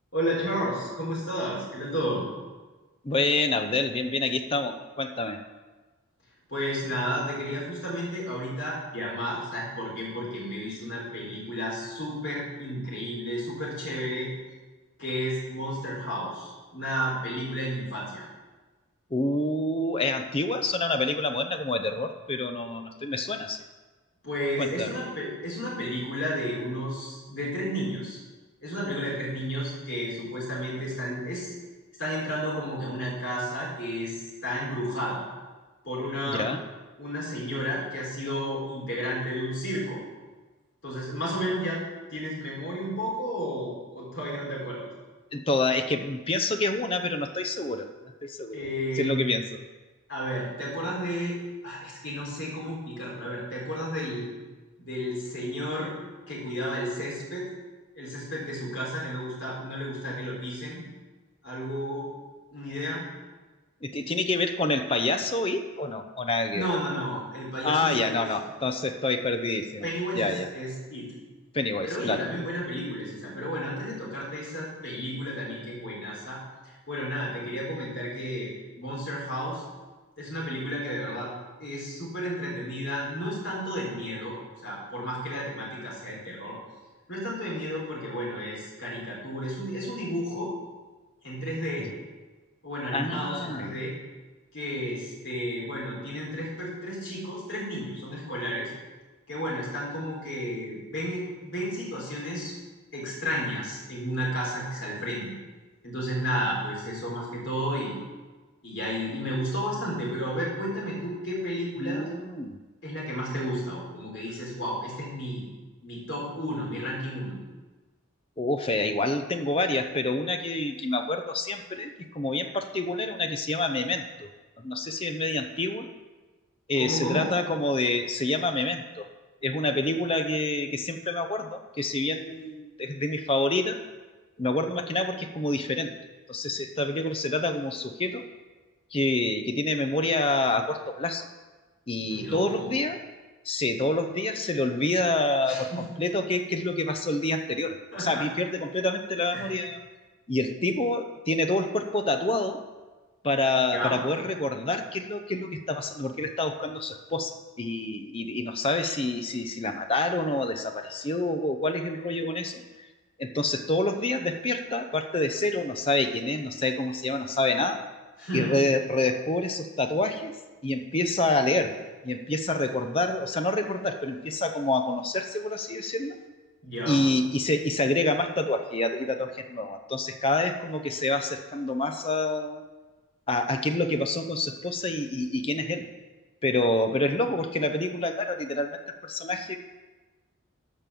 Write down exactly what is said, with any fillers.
Hola Charles, ¿cómo estás? ¿Qué tal todo? Buen, Abdel, bien, bien, aquí estamos. Cuéntame. Pues nada, te quería justamente ahorita llamar, ¿sabes por qué? Porque me he visto una película súper increíble, súper chévere, que es Monster House, una película de mi infancia. Uh, es antigua, suena a una película moderna como de terror, pero no, no estoy, me suena así. Pues es Cuéntame. una, pe- es una película de unos, de tres niños. Es una película de tres niños que supuestamente están, es, están entrando como que a una casa que está embrujada por una, ¿Ya? una señora que ha sido integrante de un circo. Entonces, más o menos ya tienes memoria un poco o, o todavía no te acuerdas. Toda, es que pienso que es una, pero no estoy seguro. No estoy seguro. Si es lo que Eh, pienso. a ver, ¿te acuerdas de... ah, es que no sé cómo explicártelo. A ver, ¿te acuerdas del, del señor que cuidaba el césped? El césped de su casa, que no gusta, no le gusta que lo pisen. ¿Algo, una idea? ¿Ti- ¿Tiene que ver con el payaso y o no? ¿O nada que No, ver? no, no. El payaso Ah, es, ya, no, es no. Entonces estoy perdidísimo. Pennywise Ya, es, ya. es It. Pero Pennywise, oye, claro. también buena película es esa. Pero bueno, antes de tocarte esa película también que es buenaza, bueno, nada, te quería comentar que Monster House es una película que de verdad es súper entretenida. No es tanto de miedo, o sea, por más que la temática sea de terror, no es tanto de miedo porque, bueno, es caricatura, es un, es un dibujo en tres D, o bueno, animados en tres Ah, D, que, este, bueno, tienen tres, per- tres chicos, tres niños, son escolares, que, bueno, están como que ven, ven situaciones extrañas en una casa que está al frente. Entonces, nada, pues eso más que todo y, y ya, y, y me gustó bastante, pero a ver, cuéntame tú, ¿qué película mm. es la que más te gusta? O como que dices, wow, este es mi, mi top uno, mi ranking uno. Uf, eh, igual tengo varias, pero una que, que me acuerdo siempre, que es como bien particular, una que se llama Memento. No sé si es media antigua. Eh, ¿Cómo, se cómo? trata como de, se llama Memento. Es una película que, que siempre me acuerdo, que si bien es de mis favoritas, me acuerdo más que nada porque es como diferente. Entonces, esta película se trata como un sujeto que, que tiene memoria a corto plazo. Y todos los No. días, sí, todos los días se le olvida por completo qué, qué es lo que pasó el día anterior. O sea, pi- pierde completamente la memoria. Y el tipo tiene todo el cuerpo tatuado para, para ¿Ya? poder recordar qué es, lo, qué es lo que está pasando, porque él está buscando a su esposa. Y, y- y no sabe si, si, si la mataron o desapareció o cuál es el rollo con eso. Entonces todos los días despierta, parte de cero, no sabe quién es, no sabe cómo se llama, no sabe nada y re- redescubre sus tatuajes y empieza a leer y empieza a recordar, o sea, no recordar, pero empieza como a conocerse, por así decirlo, ¿Ya? y, y se, y se agrega más tatuajes y, y tatuajes nuevos. Entonces cada vez como que se va acercando más a, a, a qué es lo que pasó con su esposa y, y- y quién es él. Pero, pero es loco porque la película, claro, literalmente el personaje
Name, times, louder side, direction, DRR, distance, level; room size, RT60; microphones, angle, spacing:
voice 1, 0.1-2.2 6.5-14.3 15.0-18.2 24.2-28.2 28.6-31.5 32.0-35.2 35.8-36.5 37.0-40.0 40.8-41.8 42.1-44.9 48.5-49.2 50.1-51.3 51.6-54.3 54.8-55.9 56.3-57.5 58.0-60.8 61.4-62.1 62.5-63.0 66.5-68.3 69.8-71.1 71.8-76.4 76.9-78.5 78.8-79.6 80.2-81.3 81.6-84.4 84.6-86.6 87.1-90.5 91.2-91.9 92.6-93.9 94.5-98.7 99.3-102.5 102.9-105.3 105.8-108.0 108.6-112.0 112.8-115.4 115.8-117.4 126.8-127.3 142.1-142.7 145.5-145.8 147.9-148.3 149.3-149.6 153.7-154.0 168.2-168.6 176.6-177.0, equal, 60° left, -5 dB, 3.9 m, -32 dB
voice 2, 3.0-5.4 19.1-23.6 24.6-24.9 36.3-36.6 45.3-47.9 48.2-48.6 48.9-49.7 63.8-66.7 67.6-69.9 70.1-70.5 71.5-72.3 91.8-91.9 92.9-93.8 111.8-112.6 118.4-124.3 124.6-125.9 126.7-129.1 129.4-133.8 134.4-135.9 136.3-138.3 138.9-141.3 141.9-143.0 143.4-149.8 150.3-152.6 153.2-162.9 163.2-167.8 168.3-170.4 170.6-171.7 172.0-176.2 176.9-182.6 183.3-185.9 186.4-189.6, left 2 dB, 25° left, 7 dB, 0.7 m, -27 dB
13.5 x 5.4 x 6.9 m, 1.3 s
head